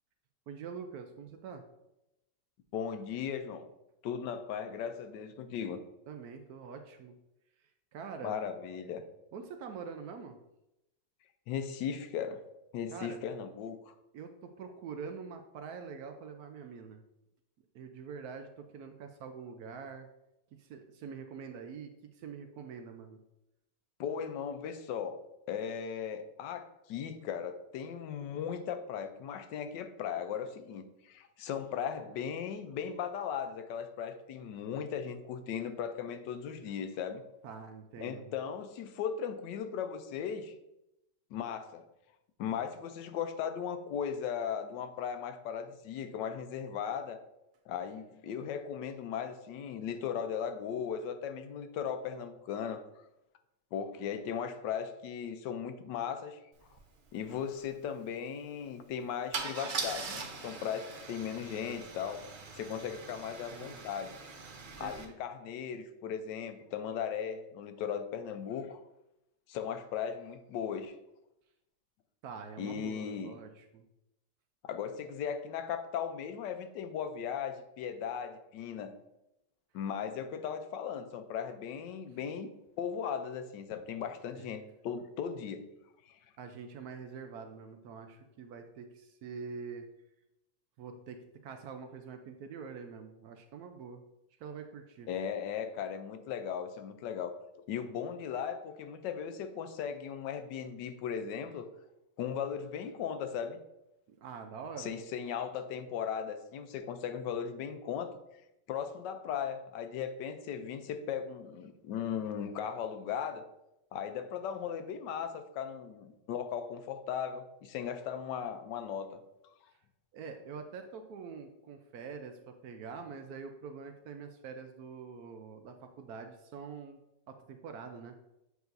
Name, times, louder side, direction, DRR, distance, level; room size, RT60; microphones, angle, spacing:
voice 1, 0.5-1.7 6.1-7.2 7.9-8.4 9.3-10.4 12.9-13.2 14.1-17.0 17.7-20.1 20.6-23.2 37.4-38.3 63.5-63.9 64.8-65.2 72.2-73.9 84.3-84.5 86.4-89.9 90.8-94.0 94.4-95.1 104.1-104.9 120.1-127.0 127.3-128.2, right 5 dB, 70° right, 6 dB, 1.0 m, -45 dB
voice 2, 2.7-3.7 4.0-5.8 8.2-9.0 11.5-12.4 12.7-13.9 24.0-25.2 25.5-37.2 38.0-40.5 41.3-41.8 42.4-47.2 47.7-52.8 53.7-56.4 57.1-62.2 62.6-64.2 64.8-68.8 69.5-71.0 72.6-73.4 74.6-78.9 79.7-82.5 82.8-85.7 86.1-86.2 95.1-97.4 97.7-101.7 102.2-103.6 104.8-108.2 108.7-113.4 113.9-119.2, left 8 dB, 80° left, 9 dB, 1.2 m, -37 dB
Car / Engine starting / Idling, 56.7-56.8 57.1-57.3 59.3-65.0, right 4 dB, 90° right, 0.4 m, -41 dB
8.0 x 4.7 x 2.6 m, 0.88 s
omnidirectional pair, 1.9 m